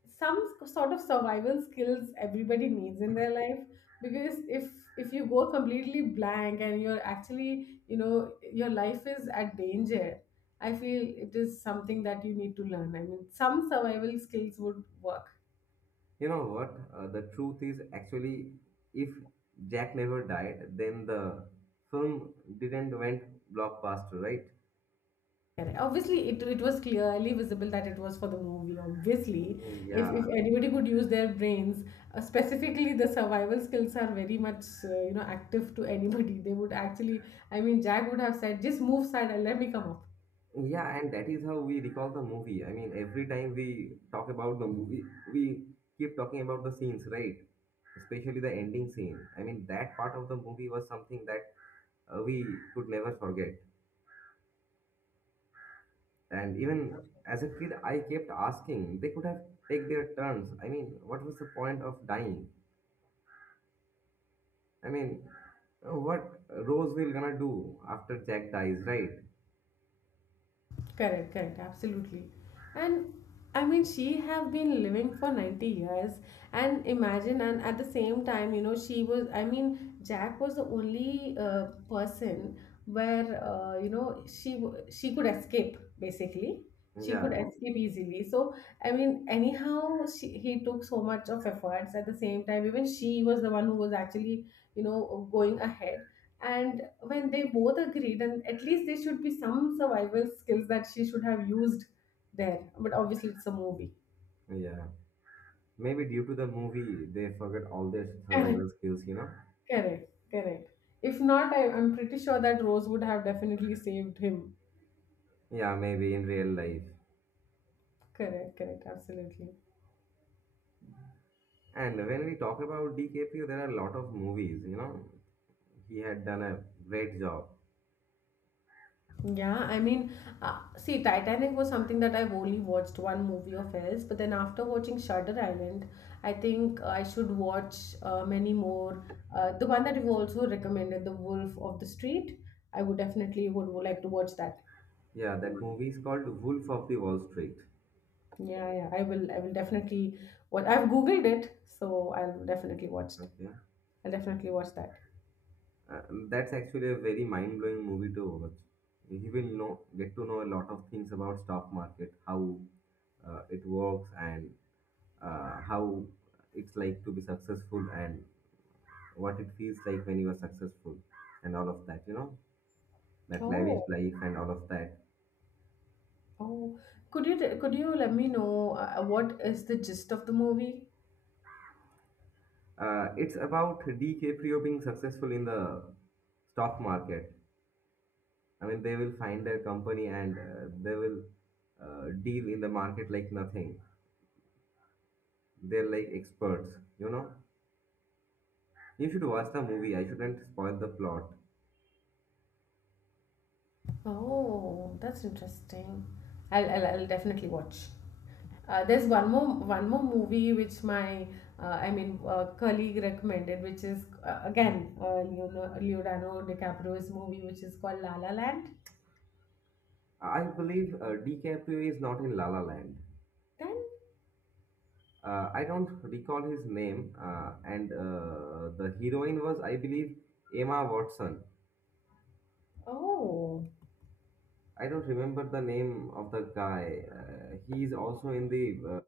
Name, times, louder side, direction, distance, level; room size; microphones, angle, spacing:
voice 1, 0.2-3.7 4.0-10.2 10.6-15.3 25.6-40.0 70.8-72.3 72.7-73.2 73.5-86.6 87.0-96.1 96.4-101.9 102.3-103.9 108.3-108.6 109.7-110.1 110.3-110.7 111.0-114.5 118.2-119.6 129.2-142.4 142.7-144.6 145.4-145.6 148.4-151.5 151.8-153.2 154.0-155.0 173.4-173.9 176.4-180.8 203.9-207.9 208.3-218.8 223.6-223.9 232.9-233.7, left 8 dB, 40° left, 0.3 m, -32 dB
voice 2, 16.2-18.6 18.9-19.3 19.6-21.6 21.9-24.5 27.9-28.0 28.9-29.1 29.6-30.2 40.5-47.5 47.9-51.8 52.1-53.6 54.1-54.3 55.5-55.8 56.3-62.5 63.3-63.5 64.8-65.5 65.8-69.3 72.6-72.8 81.4-81.6 87.0-87.4 104.5-105.0 105.3-105.5 105.8-109.5 115.5-117.0 120.8-121.1 121.7-125.1 125.9-127.6 128.7-128.9 144.7-144.8 145.1-147.7 153.2-153.6 155.9-158.6 159.1-162.7 163.2-164.6 165.2-166.1 166.5-168.3 168.9-172.4 173.3-175.0 181.4-181.8 182.8-186.0 186.6-187.4 188.6-191.3 191.8-193.8 195.6-197.4 198.8-201.4 220.2-223.1 225.2-230.2 230.5-231.5 234.8-239.0, right 3 dB, 25° right, 0.7 m, -36 dB
3.4 x 2.1 x 2.6 m
cardioid pair, 130°, 9 cm